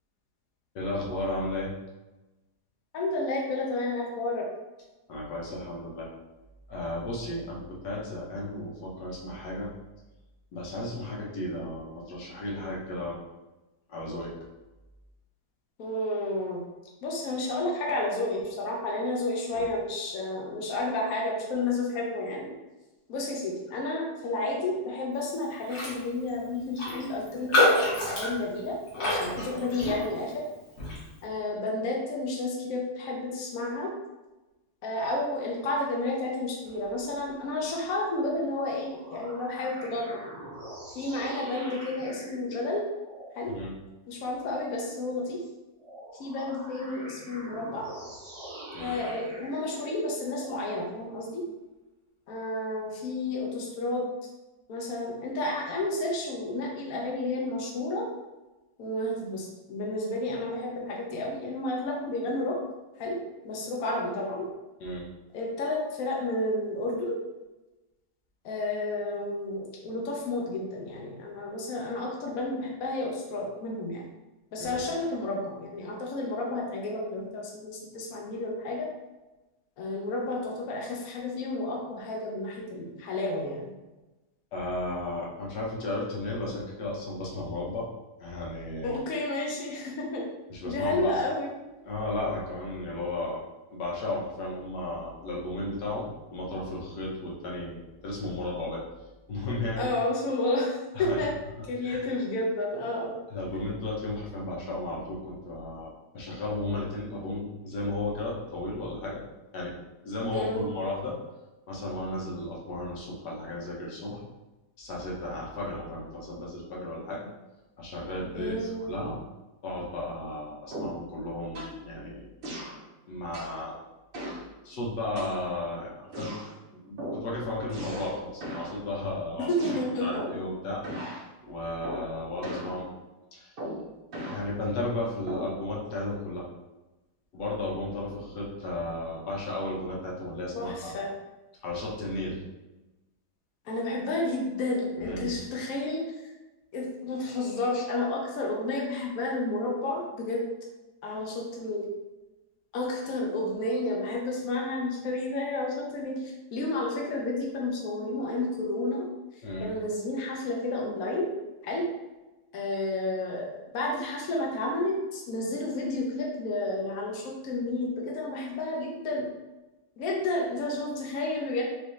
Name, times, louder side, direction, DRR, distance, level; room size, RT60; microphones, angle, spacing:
voice 1, 0.7-1.7 5.1-6.1 6.7-9.7 10.5-13.2 13.9-14.3 19.5-19.7 29.2-29.5 43.5-43.8 48.7-49.0 64.8-65.1 74.6-74.8 84.5-87.9 88.2-89.0 90.5-91.2 91.8-93.4 93.7-98.8 99.3-99.9 100.9-101.3 101.8-102.1 103.3-109.2 109.5-109.8 110.0-111.2 111.7-114.2 114.8-117.3 117.8-119.2 119.6-122.2 123.1-123.8 124.3-126.4 126.7-129.5 130.0-130.8 131.4-132.9 133.3-133.6 134.3-136.5 137.3-140.9 141.6-142.4 145.0-145.4 159.4-159.7, left 2 dB, 80° left, -4 dB, 1.5 m, -34 dB
voice 2, 2.9-4.5 15.8-16.6 17.0-22.5 23.1-30.4 31.2-33.9 34.8-40.2 40.9-42.8 43.4-43.5 44.1-45.4 46.2-47.8 48.8-51.4 52.3-54.1 54.7-58.1 58.8-62.6 63.0-63.2 63.4-64.5 65.3-67.2 68.4-74.1 74.5-78.9 79.8-83.7 88.8-90.2 90.6-91.5 99.8-101.3 101.7-103.2 110.3-110.6 118.3-118.9 129.5-130.1 140.5-141.1 143.7-146.3 146.7-150.5 151.0-151.9 152.7-159.1 159.6-161.3 161.6-161.8 162.5-163.5 163.7-169.3 170.0-171.6, left 2 dB, 60° left, -1 dB, 1.1 m, -31 dB
Raindrop, 25.7-26.0 26.3-26.4 26.7-30.3 30.8-31.0, left 1 dB, 45° left, 1.3 m, -27 dB
sound 1, 36.6-38.3 38.5-43.4 45.8-50.6, right 1 dB, 20° right, 0.9 m, -45 dB
sound 2, 120.7-121.1 121.5-121.8 122.4-122.8 123.3-123.6 124.1-124.5 125.2-125.7 126.1-126.5 127.0-127.3 127.7-128.2 128.4-128.7 129.6-130.5 130.8-131.2 131.8-132.1 132.4-132.8 133.6-134.5 135.3-135.6, equal, 65° right, 0.5 m, -37 dB
4.8 x 2.6 x 3.1 m, 1.1 s
omnidirectional pair, 1.8 m